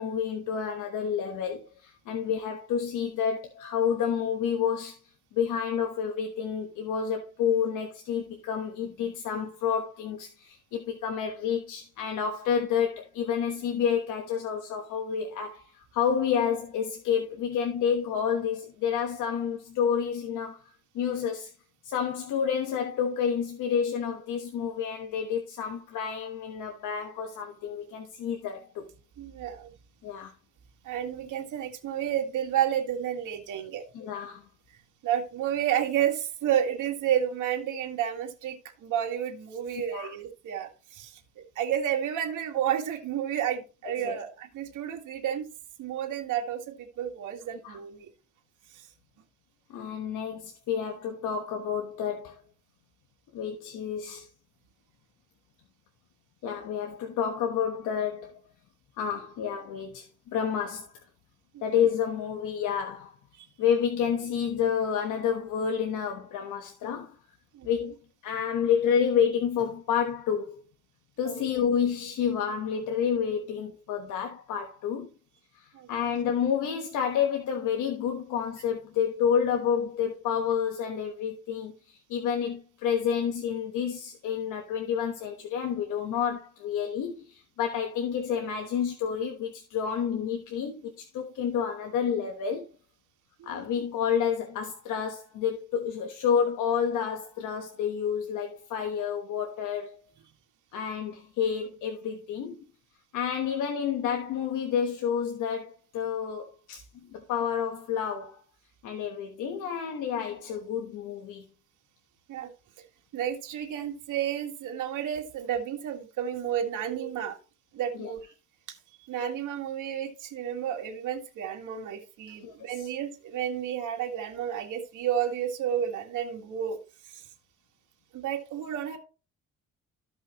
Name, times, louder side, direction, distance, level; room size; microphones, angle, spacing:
voice 1, 0.0-5.0 5.3-20.6 20.9-21.5 21.8-28.9 30.0-30.3 33.9-34.4 39.9-40.1 43.8-44.2 47.6-47.8 49.7-52.4 53.3-54.3 56.4-58.4 59.0-60.9 61.6-63.1 63.6-67.2 67.6-67.9 68.2-70.6 71.2-75.1 75.5-92.7 93.4-100.0 100.7-102.7 103.1-108.4 108.8-111.4 117.9-118.1 122.4-122.9, left 7 dB, 85° left, 1.3 m, -29 dB
voice 2, 29.2-29.7 30.8-33.8 34.7-34.8 35.0-45.5 45.8-48.1 48.7-48.9 61.5-61.7 63.3-63.5 67.5-67.7 71.2-71.4 75.7-75.9 93.4-93.6 112.3-112.5 113.1-117.4 117.7-118.3 119.1-126.8 127.0-127.3 128.1-129.0, right 10 dB, 85° right, 1.9 m, -31 dB
14.0 x 5.5 x 3.0 m
cardioid pair, 90°, 30 cm